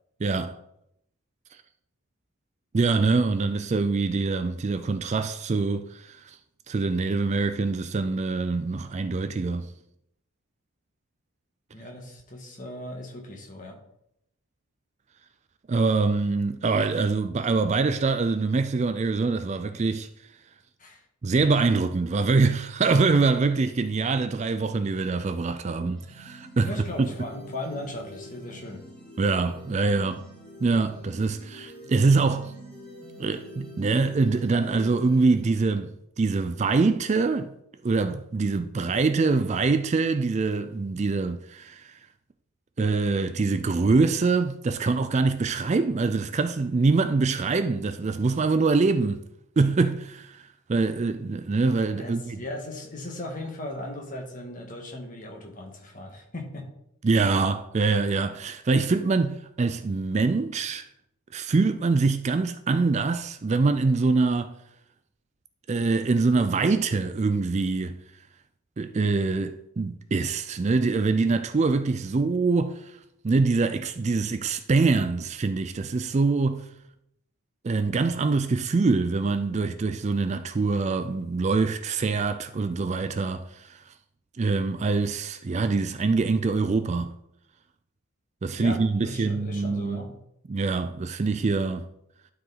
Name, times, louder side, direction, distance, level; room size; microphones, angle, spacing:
voice 1, 0.2-0.6 2.7-6.4 6.7-9.7 15.7-20.1 21.2-27.1 29.2-30.2 30.6-32.5 33.2-35.9 36.2-37.5 37.8-41.9 42.8-49.2 49.6-52.4 57.0-60.9 61.3-64.5 65.7-68.0 68.8-73.0 73.2-76.7 77.6-83.9 84.4-87.2 88.4-90.1 90.5-91.9, right 3 dB, 30° right, 0.3 m, -24 dB
voice 2, 11.7-13.8 20.8-21.0 26.6-28.8 51.9-56.7 88.6-90.1, left 1 dB, 35° left, 1.7 m, -37 dB
sound 1, 25.8-35.4, equal, 5° left, 2.3 m, -45 dB
12.0 x 4.8 x 4.0 m
head